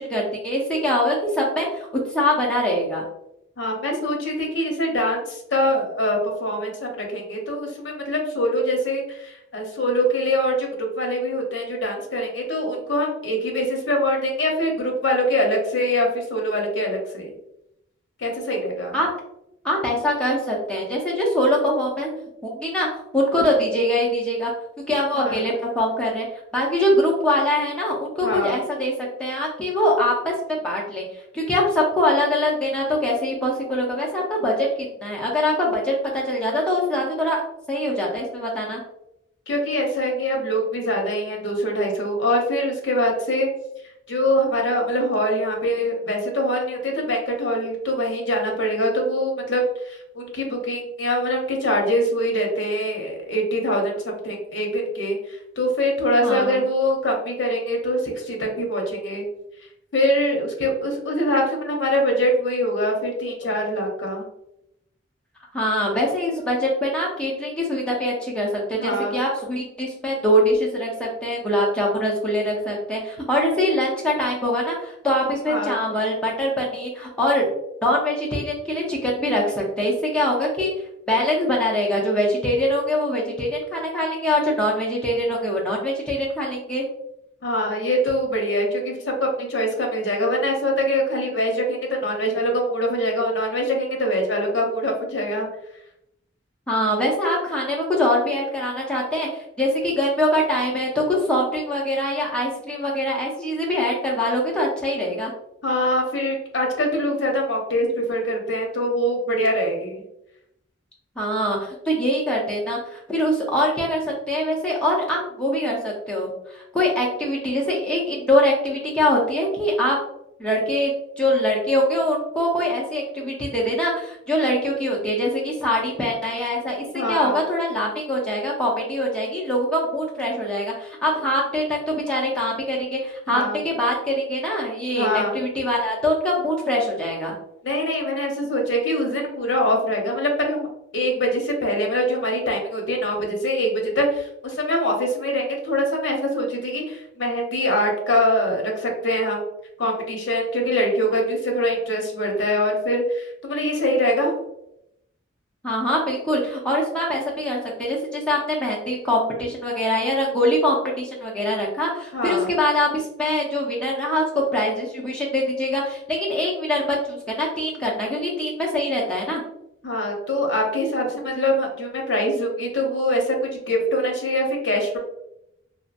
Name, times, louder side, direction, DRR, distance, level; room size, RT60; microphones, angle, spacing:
voice 1, 0.0-1.9 2.1-3.0 18.9-19.1 19.6-24.5 24.9-26.3 26.5-31.0 31.3-34.7 35.0-37.4 37.7-38.8 56.2-56.6 65.5-77.5 77.8-80.7 81.1-86.8 96.7-99.3 99.6-105.3 111.2-111.6 111.9-114.0 114.3-120.0 120.4-120.9 121.2-137.3 155.6-169.4, left 1 dB, 5° left, -4 dB, 0.7 m, -23 dB
voice 2, 3.6-17.3 18.2-19.0 25.1-25.4 28.2-28.6 39.5-43.5 44.1-55.2 55.6-59.2 59.9-64.3 68.8-69.2 75.5-75.8 87.4-95.5 105.6-110.0 126.9-127.4 133.3-133.6 134.9-135.4 137.6-140.7 140.9-149.4 149.8-154.3 162.1-162.5 169.8-175.0, equal, 70° left, 2 dB, 0.7 m, -23 dB
2.8 x 2.5 x 2.4 m, 0.81 s
head